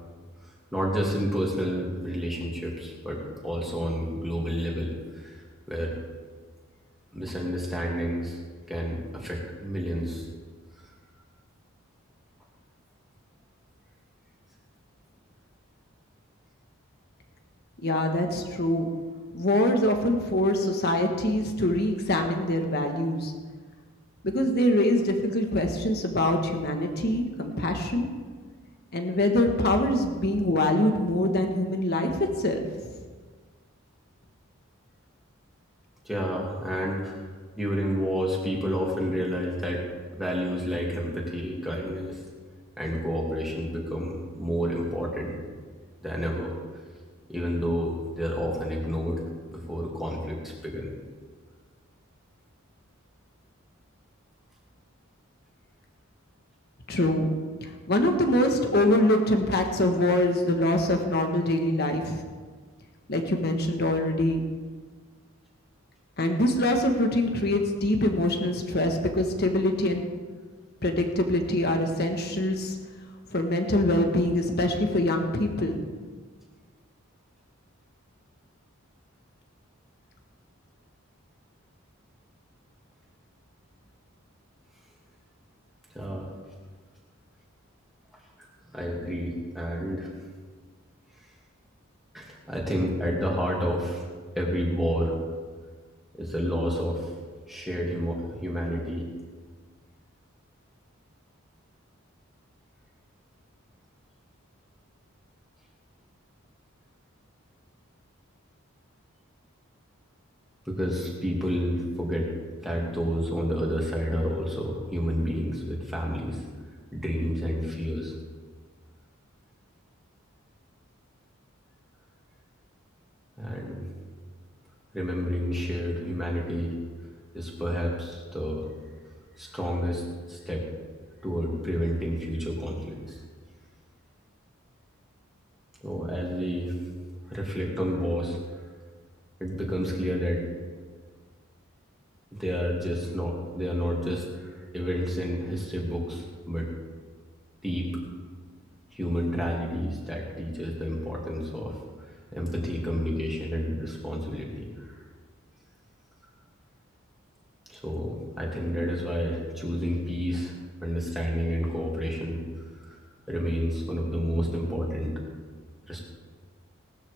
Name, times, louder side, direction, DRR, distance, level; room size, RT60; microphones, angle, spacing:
voice 1, 0.7-5.3 5.7-6.0 7.1-8.4 8.7-10.3 36.0-37.2 37.6-39.8 40.1-42.2 42.8-45.4 46.0-46.5 47.3-49.2 49.5-50.9 85.9-86.3 88.4-88.5 88.7-90.1 92.1-94.0 94.3-95.2 96.1-97.1 97.5-99.0 110.6-112.3 112.6-116.5 116.9-118.1 123.4-123.8 124.9-126.7 127.3-128.6 129.4-130.0 130.3-130.6 131.2-133.2 135.8-136.8 137.3-138.4 139.4-140.4 142.3-146.7 147.6-148.0 148.9-154.9 157.7-160.6 160.8-162.4 162.8-163.0 163.3-165.1 165.8-166.0, equal, ahead, -4 dB, 2.6 m, -30 dB
voice 2, 17.8-18.9 19.3-23.3 24.2-28.1 28.9-32.6 56.9-57.3 57.6-62.2 63.1-64.4 66.2-70.0 70.8-72.8 73.3-75.8, left 1 dB, 45° left, 4 dB, 1.5 m, -24 dB
18.5 x 12.5 x 3.6 m, 1.5 s
head